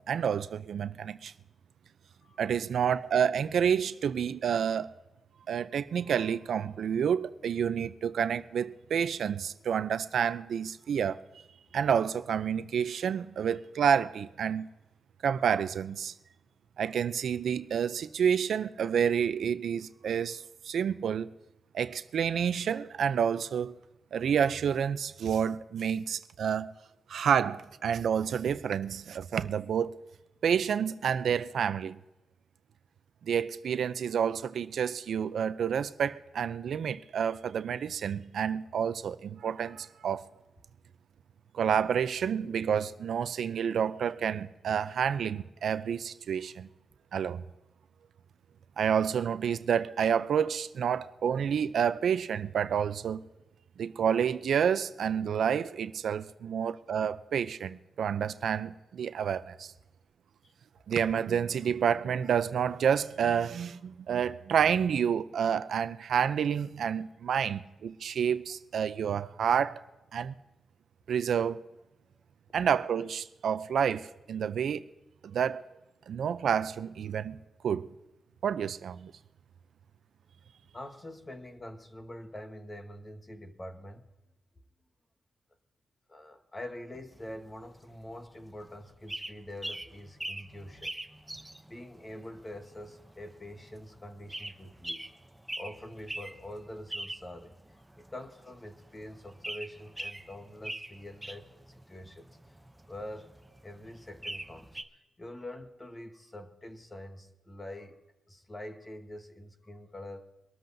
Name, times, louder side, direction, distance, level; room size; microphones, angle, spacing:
voice 1, 0.1-1.3 2.4-4.9 5.5-11.2 11.7-14.7 15.2-16.1 16.8-21.3 21.7-23.7 24.1-26.7 27.1-30.0 30.4-32.0 33.3-40.3 41.5-46.7 47.1-47.4 48.8-53.2 53.8-59.7 60.9-69.8 70.1-70.4 71.1-71.6 72.5-74.8 75.3-75.6 76.1-77.4 77.6-77.9 78.4-79.1, right 8 dB, 70° right, 0.4 m, -29 dB
voice 2, 80.7-84.1 86.1-91.0 91.7-95.0 95.6-102.4 102.8-103.3 103.6-104.8 105.2-108.0 108.3-110.3, left 1 dB, 20° left, 1.2 m, -45 dB
sound 1, 87.1-104.8, right 1 dB, 5° right, 0.6 m, -44 dB
23.5 x 13.5 x 2.7 m
wide cardioid pair, 165°, 0 cm